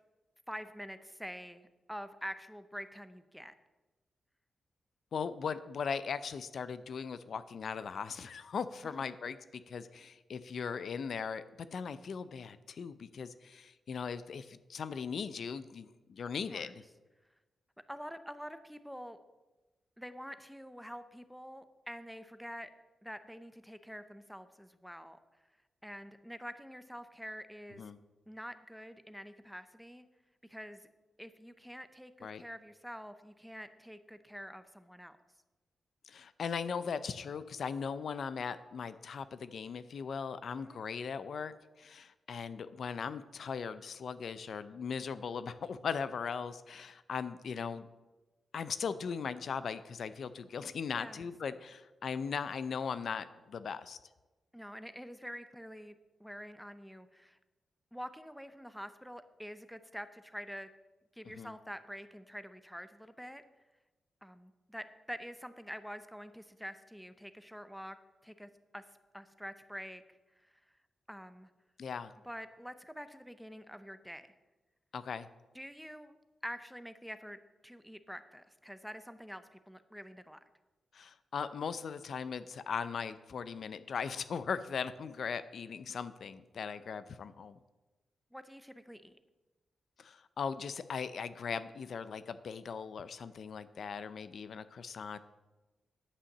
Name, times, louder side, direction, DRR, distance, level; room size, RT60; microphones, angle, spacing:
voice 1, 0.5-3.5 8.8-9.0 16.5-16.7 17.9-19.2 20.0-22.7 23.0-25.2 25.8-27.9 28.3-30.1 30.5-30.9 31.2-35.2 40.6-40.8 50.9-51.3 54.5-57.4 57.9-60.7 61.1-63.4 64.2-68.0 68.2-68.8 69.1-70.0 70.4-70.5 71.1-71.5 72.2-74.3 75.5-76.2 76.4-80.4 88.3-89.2, equal, ahead, 11 dB, 0.5 m, -46 dB
voice 2, 5.1-16.8 27.8-28.0 32.2-32.4 36.0-47.9 48.5-54.0 61.4-61.5 71.8-72.1 74.9-75.3 80.9-87.6 90.0-95.2, left 6 dB, 60° left, 14 dB, 0.4 m, -39 dB
9.8 x 5.7 x 7.2 m, 1.1 s
wide cardioid pair, 130°, 0 cm